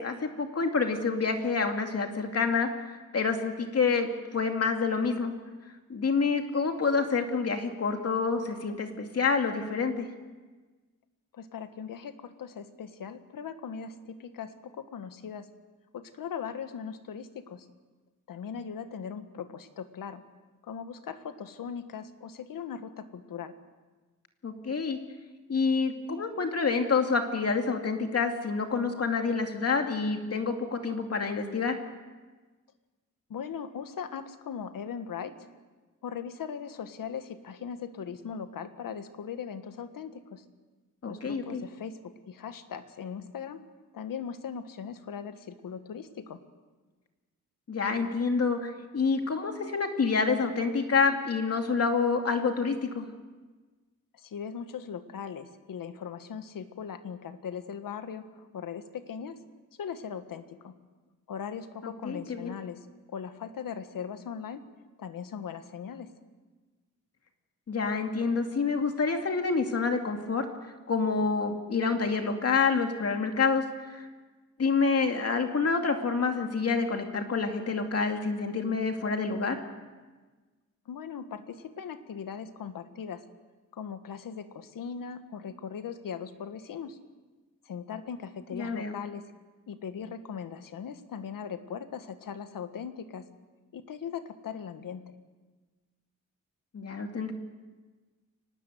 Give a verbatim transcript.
Hace poco improvisé un viaje a una ciudad cercana, pero sentí que fue más de lo mismo. Dime, ¿cómo puedo hacer que un viaje corto se sienta especial o diferente? Pues para que un viaje corto sea especial, prueba comidas típicas poco conocidas o explora barrios menos turísticos. También ayuda a tener un propósito claro, como buscar fotos únicas o seguir una ruta cultural. Ok. ¿Y cómo encuentro eventos o actividades auténticas si no conozco a nadie en la ciudad y tengo poco tiempo para investigar? Bueno, usa apps como Eventbrite o revisa redes sociales y páginas de turismo local para descubrir eventos auténticos. Los Ok, ok. grupos de Facebook y hashtags en Instagram también muestran opciones fuera del círculo turístico. Ya entiendo. ¿Y cómo sé si una actividad es auténtica y no solo hago algo turístico? Si ves muchos locales y la información circula en carteles del barrio o redes pequeñas, suele ser auténtico. Horarios poco Ok, qué bien. convencionales o la falta de reservas online también son buenas señales. Ya entiendo. Sí, me gustaría salir de mi zona de confort, como ir a un taller local o explorar mercados. Dime, ¿alguna otra forma sencilla de conectar con la gente local sin sentirme fuera de lugar? Bueno, participa en actividades compartidas, como clases de cocina o recorridos guiados por vecinos. Sentarte en cafeterías Ya veo. locales y pedir recomendaciones también abre puertas a charlas auténticas y te ayuda a captar el ambiente. Ya lo tendré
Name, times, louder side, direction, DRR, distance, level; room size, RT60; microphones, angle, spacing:
voice 1, 0.0-5.3 5.9-10.1 24.4-25.0 25.5-31.8 41.0-41.6 47.7-53.1 61.8-62.6 67.7-70.5 70.9-74.1 74.6-79.6 88.5-88.9 96.7-97.3, left 4 dB, 45° left, 4 dB, 2.4 m, -28 dB
voice 2, 11.3-15.5 15.9-17.7 18.3-20.2 20.6-23.5 33.3-35.5 36.0-40.4 41.0-43.6 43.9-46.4 54.1-59.4 59.8-60.7 61.3-62.8 63.1-64.6 65.0-66.1 80.8-83.2 83.7-87.0 87.6-89.2 89.7-93.3 93.7-95.2, left 7 dB, 85° left, 9 dB, 1.6 m, -39 dB
24.5 x 19.5 x 7.9 m, 1.3 s
wide cardioid pair, 130°, 33 cm